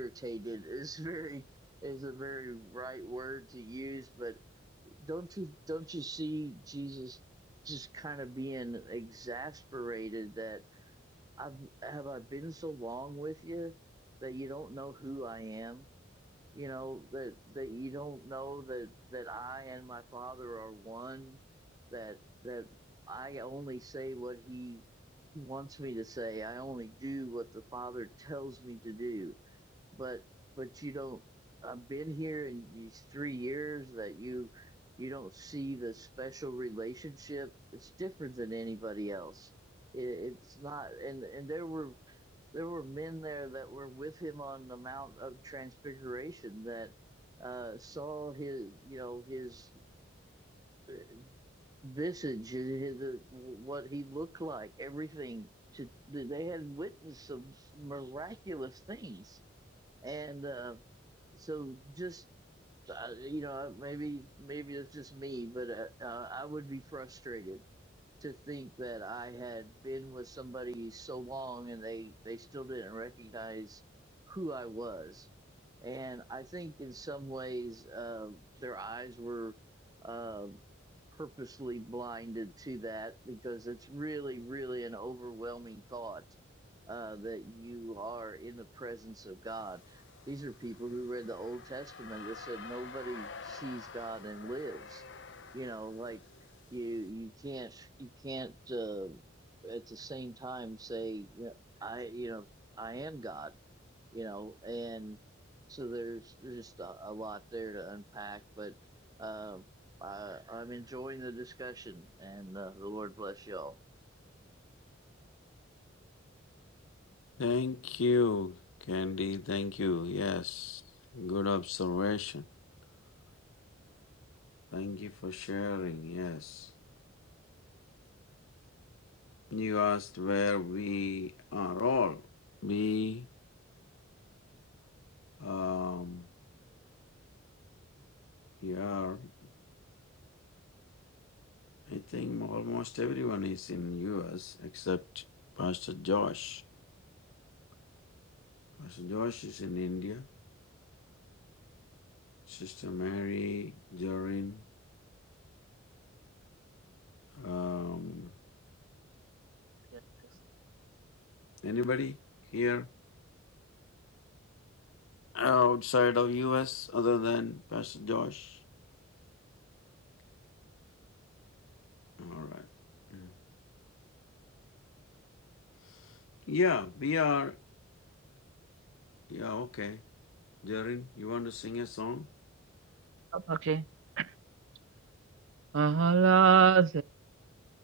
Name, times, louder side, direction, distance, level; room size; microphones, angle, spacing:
voice 1, 0.0-1.4 1.8-4.4 4.8-7.2 7.6-10.6 11.4-13.7 14.2-15.9 16.5-21.4 21.9-22.7 23.1-24.8 25.3-29.3 29.9-30.2 30.6-31.2 31.6-34.7 35.0-39.5 39.9-42.2 42.5-46.9 47.4-49.7 50.9-51.3 51.8-59.4 60.0-60.8 61.3-62.2 62.9-67.6 68.2-73.8 74.3-75.3 75.8-79.5 80.0-80.6 81.2-86.2 86.9-95.0 95.5-96.2 96.7-99.2 99.6-102.5 102.8-103.5 104.1-105.2 105.7-108.7 109.2-109.6 110.0-113.8, right 2 dB, 20° right, 0.7 m, -41 dB
sound 1, 89.5-97.1, left 5 dB, 65° left, 1.0 m, -49 dB
voice 2, 117.4-118.6 118.9-120.8 121.1-122.4 124.7-126.7 129.5-132.2 132.6-133.3 135.4-136.3 138.6-139.3 141.9-145.2 145.6-146.6 148.8-150.3 152.5-154.6 157.4-158.3 161.6-162.2 162.5-162.9 165.3-168.6 172.2-172.7 173.1-173.3 176.5-177.6 179.3-180.0 180.6-182.3, left 4 dB, 90° left, 0.6 m, -32 dB
voice 3, 183.3-183.8 184.2-184.3 185.7-187.0, right 6 dB, 75° right, 0.5 m, -23 dB
12.5 x 5.9 x 6.9 m
head